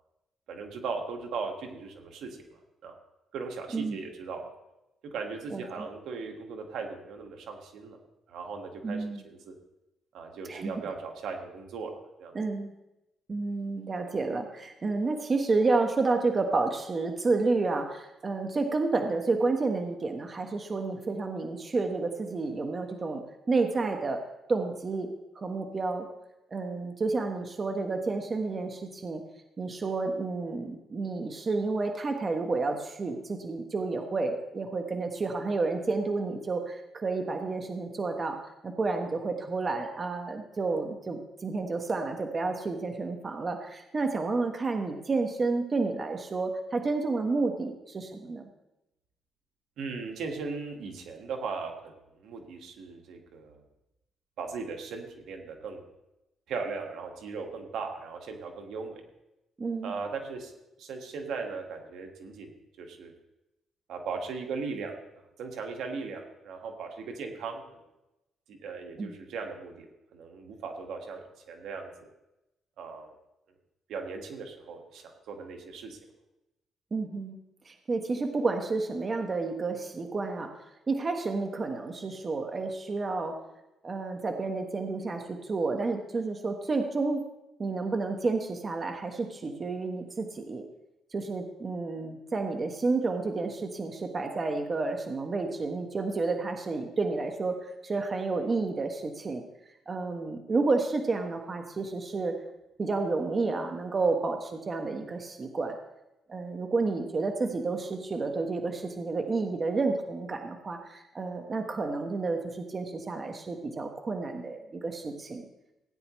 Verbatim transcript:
反正知道都知道具体是什么事情了啊，各种小细节嗯，也知道了，就感觉自己好像对于工作的态度没有那么的上心了，然后呢就开始嗯。寻思啊，就是要不要找下一份工作了这样子。嗯，嗯，了解了。嗯，那其实要说到这个保持自律啊，嗯，最根本的、最关键的一点呢，还是说你非常明确这个自己有没有这种内在的动机和目标。嗯，就像你说这个健身这件事情，你说，嗯，你是因为太太如果要去，自己就也会也会跟着去，好像有人监督你就可以把这件事情做到，那不然你就会偷懒啊，就就今天就算了，就不要去健身房了。那想问问看你健身对你来说，它真正的目的是什么呢？嗯，健身以前的话，可能目的是这个把自己的身体练得更漂亮，然后肌肉更大，然后线条更优美。嗯啊、但是现现在呢，感觉仅仅就是啊、保持一个力量，增强一下力量，然后保持一个健康，即呃，也就嗯是这样的目的了，可能无法做到像以前那样子啊、嗯比较年轻的时候想做的那些事情。嗯哼，对，其实不管是什么样的一个习惯啊，一开始你可能是说，哎，需要呃在别人的监督下去做，但是就是说，最终你能不能坚持下来，还是取决于你自己。就是嗯，在你的心中这件事情是摆在一个什么位置？你觉不觉得它是对你来说是很有意义的事情？嗯，如果是这样的话，其实是比较容易啊，能够保持这样的一个习惯。嗯，如果你觉得自己都失去了对这个事情这个意义的认同感的话，呃，那可能真的就是坚持下来是比较困难的一个事情。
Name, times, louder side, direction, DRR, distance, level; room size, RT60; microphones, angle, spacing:
voice 1, 0.5-2.9 3.3-4.5 5.0-8.0 8.3-9.5 10.1-12.3 49.8-51.9 52.2-53.6 54.4-55.8 56.5-59.0 59.8-60.5 60.8-63.1 63.9-65.0 65.4-67.6 68.5-71.9 72.8-73.1 73.9-76.0, right 4 dB, 75° right, 3 dB, 1.7 m, -38 dB
voice 2, 5.5-5.9 8.8-9.2 10.5-10.7 12.3-12.7 13.3-23.2 23.5-24.2 24.5-25.1 25.3-26.1 26.5-29.2 29.6-38.4 38.6-48.4 59.6-59.9 69.0-69.1 76.9-77.4 77.6-80.5 80.9-83.3 83.8-87.2 87.6-90.6 91.1-99.4 99.9-102.3 102.8-105.8 106.3-115.4, right 3 dB, 35° right, 5 dB, 1.3 m, -30 dB
16.5 x 9.6 x 3.2 m, 0.93 s
cardioid pair, 90°, 0 cm